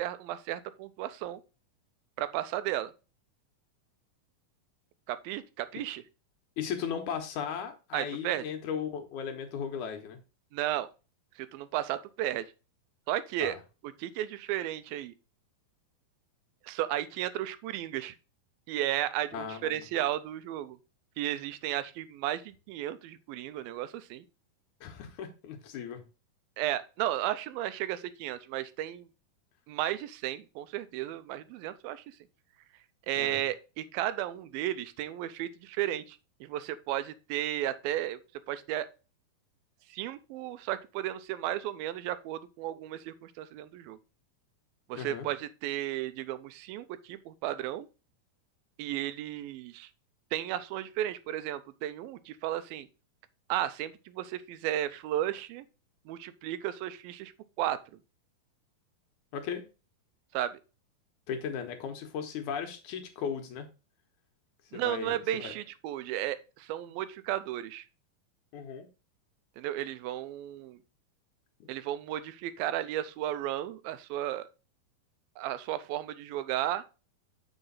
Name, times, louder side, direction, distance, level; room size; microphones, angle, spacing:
voice 1, 0.0-1.4 2.2-2.9 5.1-6.0 7.9-8.4 10.5-10.9 11.4-12.5 13.1-13.6 14.0-15.1 16.6-18.2 18.7-20.8 21.2-24.2 26.6-29.1 29.7-32.0 33.1-38.2 38.5-38.9 39.9-44.0 44.9-47.9 48.8-49.9 50.3-52.9 53.5-55.7 56.1-57.3 57.6-57.8 60.3-60.6 64.7-67.8 69.6-70.8 71.7-74.5 75.4-76.8, right 13 dB, 85° right, 2.4 m, -34 dB
voice 2, 6.6-10.2 13.4-13.6 19.3-19.8 24.8-26.0 33.2-33.5 44.9-45.3 59.3-59.6 61.3-63.7 64.7-65.5 68.5-68.9, left 7 dB, 70° left, 2.2 m, -36 dB
8.0 x 5.0 x 3.9 m
omnidirectional pair, 4.2 m